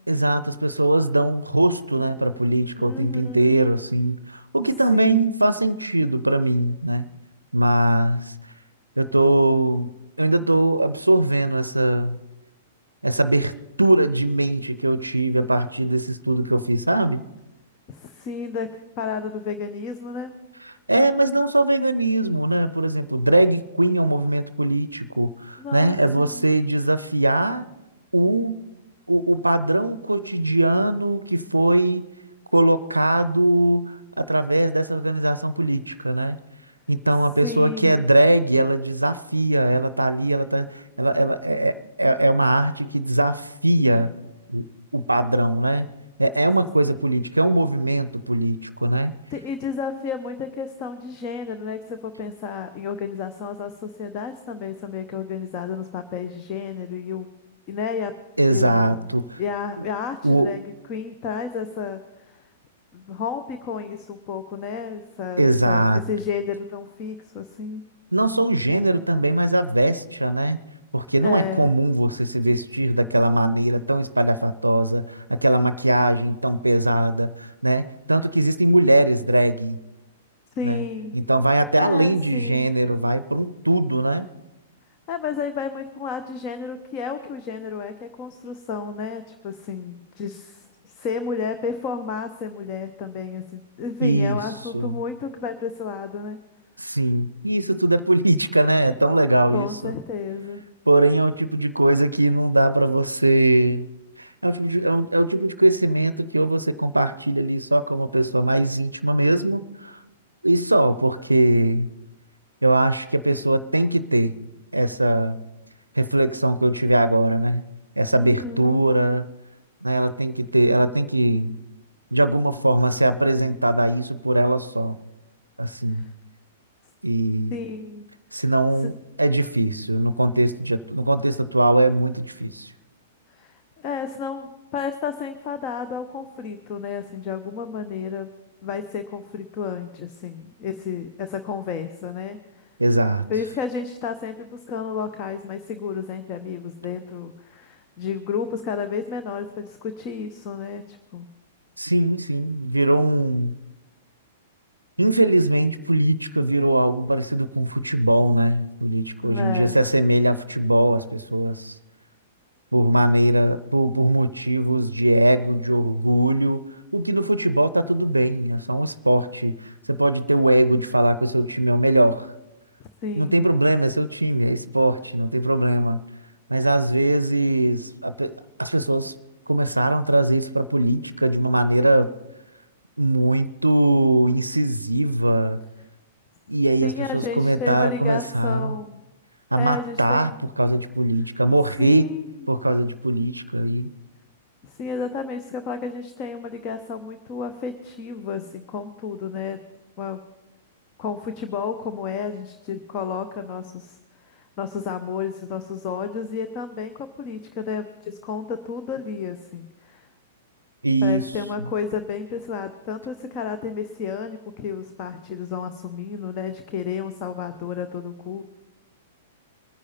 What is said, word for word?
Exato, as pessoas dão rosto, né, para a política o tempo Uhum. inteiro, assim, o que também Sim. faz sentido para mim, né? Mas eu tô, eu ainda estou absorvendo essa, essa abertura de mente que eu tive a partir desse estudo que eu fiz, sabe? Sim, da parada do veganismo, né? É, mas não só veganismo, né? Por exemplo, drag queen é um movimento político, né? É Nossa. você desafiar o, o, o padrão cotidiano que foi colocado através dessa organização política, né? Então, a pessoa que é Sim. drag, ela desafia, ela tá ali, ela, tá, ela, ela é, é, é uma arte que desafia o padrão, né? É, é uma coisa política, é um movimento político, né? E desafia muito a questão de gênero, né? Que se for pensar em organização, as nossas sociedades também são meio que organizadas nos papéis de gênero e o, e, né? E a, Exato. E, o, e a, e a arte o... drag queen traz essa rompe com isso um pouco, né? Essa, essa, esse gênero tão fixo assim. Não só o gênero também, mas a vestia, né? Porque não é. é comum você se vestir daquela maneira tão espalhafatosa, aquela maquiagem tão pesada, né? Tanto que existem mulheres drag. Sim. Né? Então vai até além é, de gênero, vai por tudo, né? É, mas aí vai muito para um lado de gênero, que é o que o gênero é, que é construção, né? Tipo assim, de ser mulher, performar ser mulher também, assim. Enfim, Isso. é um assunto muito que vai para esse lado, né? Sim, isso tudo é política, né? É tão legal Com isso. Com certeza. Porém, é o tipo de coisa que não dá para você... É o, tipo de, é, o, é o tipo de conhecimento que ou você compartilha ali só com uma pessoa mais íntima mesmo, e só, porque eu acho que a pessoa tem que ter essa reflexão que eu tive agora, né? Essa abertura, uhum. né? Ela tem que ter, ela tem que, de alguma forma, ser apresentada a isso por ela só, assim... E Sim. senão Sim. é difícil, no contexto, de, no contexto atual é muito difícil. É, senão parece estar sendo enfadado ao conflito, né? Assim, de alguma maneira vai ser conflituante, assim, esse, essa conversa, né? Exato. Por isso que a gente está sempre buscando locais mais seguros entre amigos, dentro de grupos cada vez menores para discutir isso, né? Tipo... Sim, sim. Virou um... Infelizmente, política virou algo parecido com futebol, né? Política é. se assemelha a futebol, as pessoas, por maneira, por, por motivos de ego, de orgulho. O que no futebol tá tudo bem, é só um esporte. Você pode ter o ego de falar que o seu time é o melhor. Sim. Não tem problema, é seu time, é esporte, não tem problema. Mas às vezes a, as pessoas começaram a trazer isso para a política de uma maneira muito incisiva, e aí Sim, a gente tem uma ligação a é, matar a gente tem... por causa de política, a morrer Sim. por causa de política ali. Sim, exatamente, isso que eu ia falar, que a gente tem uma ligação muito afetiva, assim, com tudo, né? Com o futebol, como é, a gente coloca nossos, nossos amores, nossos ódios, e também com a política, né? Desconta tudo ali, assim. Isso. Parece ter uma coisa bem para esse lado, tanto esse caráter messiânico que os partidos vão assumindo, né, de querer um salvador a todo custo.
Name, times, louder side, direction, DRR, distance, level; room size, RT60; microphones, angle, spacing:
voice 1, 0.1-7.0 7.5-8.3 9.0-9.9 10.2-12.2 13.0-13.5 13.8-17.2 20.9-27.7 28.1-28.6 29.1-32.1 32.5-36.4 36.9-44.1 44.5-44.7 44.9-45.9 46.2-49.1 58.4-59.4 59.8-59.9 60.2-60.5 65.4-66.0 68.1-70.6 70.9-79.8 80.6-80.8 81.1-84.3 94.0-94.4 94.7-95.0 96.8-99.9 100.9-103.9 104.2-110.0 110.4-111.9 112.6-114.3 114.7-115.4 116.0-117.6 118.0-119.3 119.8-121.5 122.1-125.0 125.6-126.0 127.0-127.6 128.3-132.7 142.8-143.2 151.8-153.6 155.0-161.7 162.7-166.6 166.9-172.3 173.1-176.0 176.5-178.3 178.6-179.1 179.5-182.1 183.0-185.6 186.5-188.7 189.5-190.3 190.6-192.1 192.5-193.9 210.8-211.2, right 1 dB, 85° right, 15 dB, 0.5 m, -20 dB
voice 2, 2.8-3.6 4.9-5.3 17.9-20.3 25.6-26.5 37.4-38.1 49.3-57.3 57.7-58.1 58.5-59.1 59.4-62.4 62.9-67.8 71.2-71.7 80.6-81.1 81.8-82.7 85.1-96.4 99.5-100.6 118.1-118.9 125.9-126.1 127.5-128.1 128.8-128.9 133.3-138.3 138.6-142.7 143.3-151.3 159.2-159.8 172.8-173.6 186.8-189.0 189.6-190.4 191.8-192.5 194.6-199.7 200.0-200.3 201.0-210.1 211.0-218.4, left 6 dB, 35° left, 8 dB, 0.8 m, -31 dB
23.0 x 9.9 x 4.1 m, 0.98 s
figure-of-eight pair, 105°, 0 cm